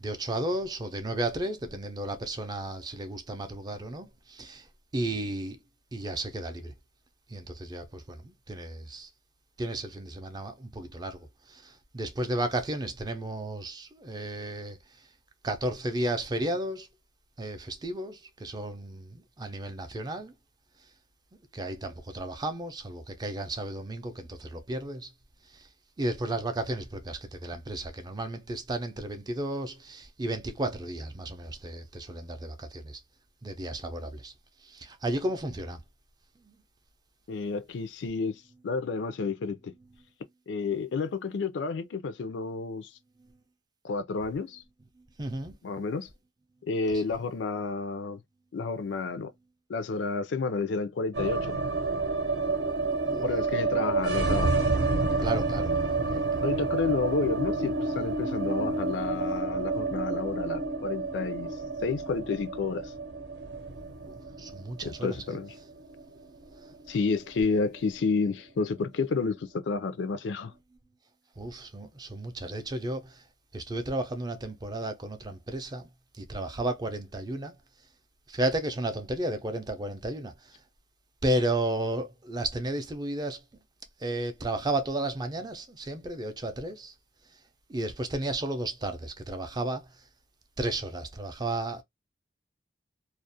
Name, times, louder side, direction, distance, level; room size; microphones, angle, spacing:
voice 1, 0.0-4.7 4.9-5.6 5.9-6.7 7.3-9.1 9.6-14.8 15.4-16.9 17.4-20.3 21.5-25.1 25.5-25.7 26.0-33.0 33.4-34.3 34.6-35.8 36.4-36.5 45.2-45.5 46.9-47.0 53.1-53.2 55.2-55.7 56.1-56.4 64.1-65.4 71.4-73.2 73.5-75.9 76.2-77.5 78.3-80.5 81.2-83.4 84.0-86.9 87.7-89.9 90.6-91.8, right 1 dB, 25° right, 0.4 m, -33 dB
voice 2, 37.3-39.7 40.5-42.9 43.8-44.6 45.6-46.1 46.6-48.2 48.5-49.3 49.7-51.6 53.2-54.6 56.4-61.5 61.8-62.9 64.8-65.5 66.9-70.5, left 4 dB, 85° left, 0.4 m, -30 dB
sound 1, 51.1-67.3 67.5-67.6 67.9-68.6, right 3 dB, 70° right, 0.7 m, -29 dB
2.4 x 2.1 x 2.6 m
head